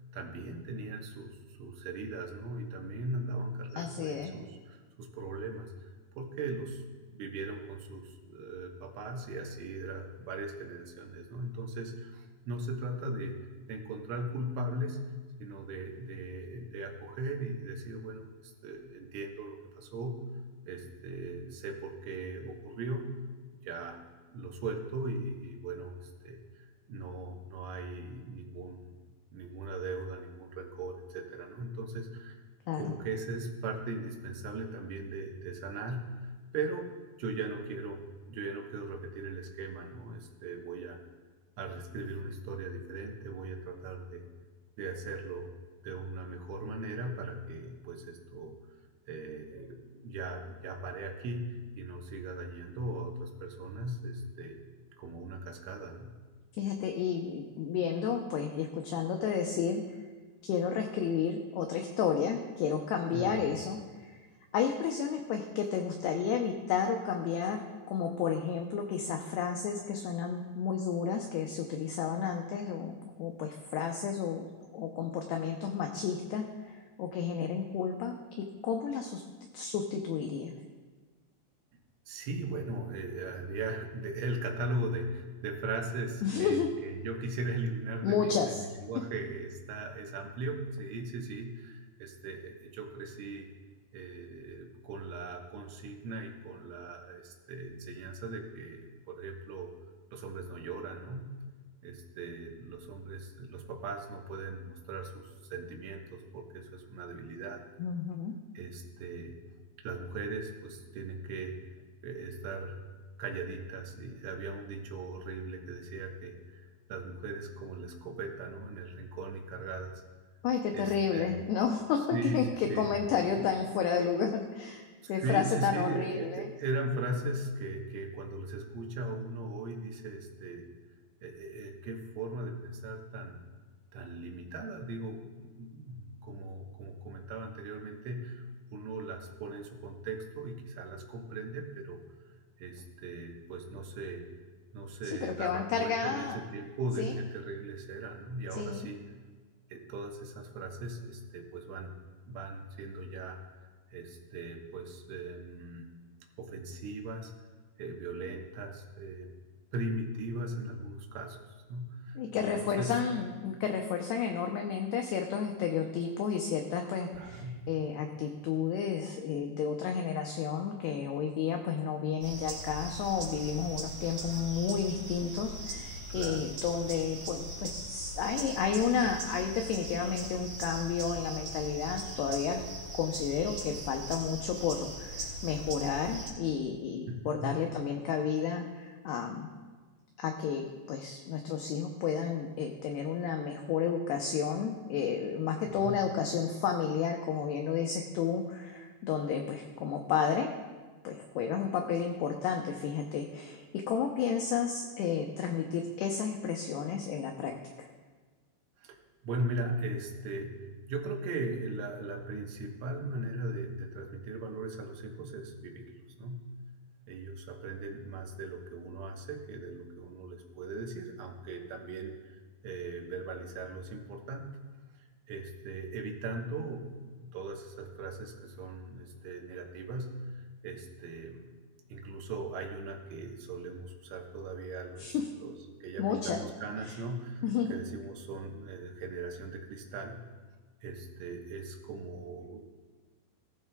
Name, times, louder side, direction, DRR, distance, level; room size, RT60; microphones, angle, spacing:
voice 1, 0.1-5.9 6.2-6.8 7.1-13.4 13.7-15.1 15.4-20.2 20.7-23.1 23.5-24.0 24.3-28.9 29.3-32.4 32.7-36.9 37.2-41.0 41.6-44.2 44.8-45.5 45.8-48.5 49.1-54.6 55.0-56.1 63.1-63.6 82.1-93.5 93.9-99.7 100.1-101.3 101.8-107.6 108.6-109.4 109.8-111.6 112.0-112.8 113.2-120.0 120.7-121.3 122.1-122.9 123.4-123.5 125.0-130.7 131.2-133.4 133.9-138.4 138.7-142.0 142.6-144.3 144.7-149.0 149.7-151.9 152.3-153.4 153.9-155.9 156.4-157.3 157.8-159.3 159.7-161.4 161.7-163.0 167.1-167.7 176.1-176.5 187.1-187.6 195.7-196.0 208.8-209.0 209.2-215.9 216.2-216.5 217.1-224.5 225.3-226.9 227.2-231.5 231.9-235.5 235.8-237.4 237.7-240.3 240.8-242.6, right 2 dB, 85° right, 2 dB, 3.7 m, -39 dB
voice 2, 3.8-4.3 32.7-32.9 56.6-59.8 60.4-64.1 64.5-79.2 79.5-80.5 86.2-86.7 88.0-88.6 107.8-108.3 120.4-122.4 122.8-126.5 145.2-146.4 147.0-147.1 148.6-148.9 162.2-182.6 182.9-189.5 190.2-200.5 201.0-207.5 207.8-207.9 235.0-235.3 236.0-236.4 236.8-237.0 237.4-237.8, left 7 dB, 90° left, 3 dB, 2.3 m, -32 dB
sound 1, 172.2-186.3, right 1 dB, 55° right, 4.1 m, -40 dB
18.5 x 12.0 x 2.3 m, 1.4 s
omnidirectional pair, 5.6 m